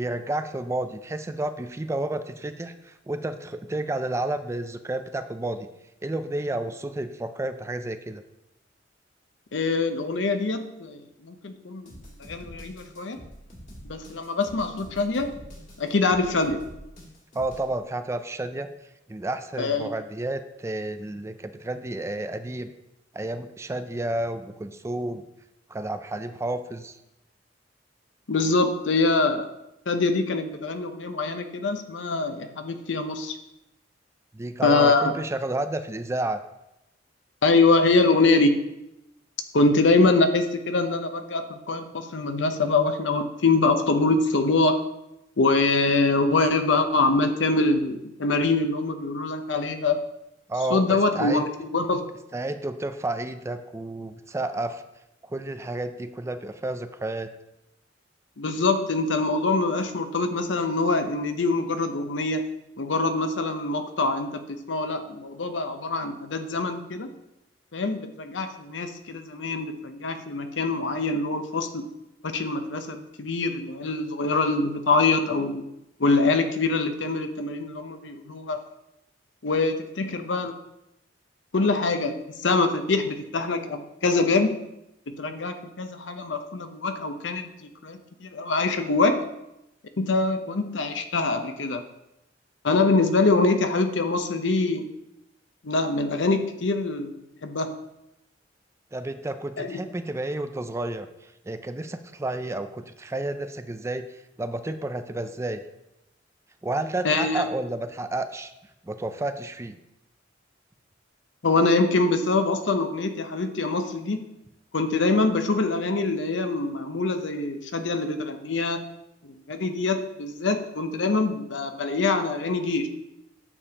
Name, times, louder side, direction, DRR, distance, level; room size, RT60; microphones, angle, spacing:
voice 1, 0.0-5.7 6.0-8.2 17.3-18.7 19.1-22.7 23.1-25.2 25.7-27.0 34.3-36.4 50.5-51.4 52.3-54.8 55.3-57.3 98.9-104.1 104.4-105.6 106.6-108.5 108.8-109.8, right 2 dB, 15° right, 9 dB, 0.4 m, -31 dB
voice 2, 9.5-11.9 12.2-13.2 13.8-15.3 15.8-16.6 19.6-19.9 28.3-29.5 29.9-33.4 34.6-35.1 37.4-38.6 39.5-44.8 45.4-50.0 50.7-52.0 58.4-62.4 62.8-67.1 67.7-71.9 72.3-75.7 76.0-78.6 79.4-80.5 81.5-84.6 85.1-89.2 90.0-91.8 92.6-94.8 95.6-97.1 97.4-97.8 99.6-99.8 107.0-107.4 111.4-114.2 114.7-118.8 119.5-122.9, left 3 dB, 75° left, 7 dB, 0.8 m, -24 dB
sound 1, 11.8-17.7, equal, 45° left, 2.4 m, -46 dB
9.8 x 7.0 x 2.9 m, 0.88 s
head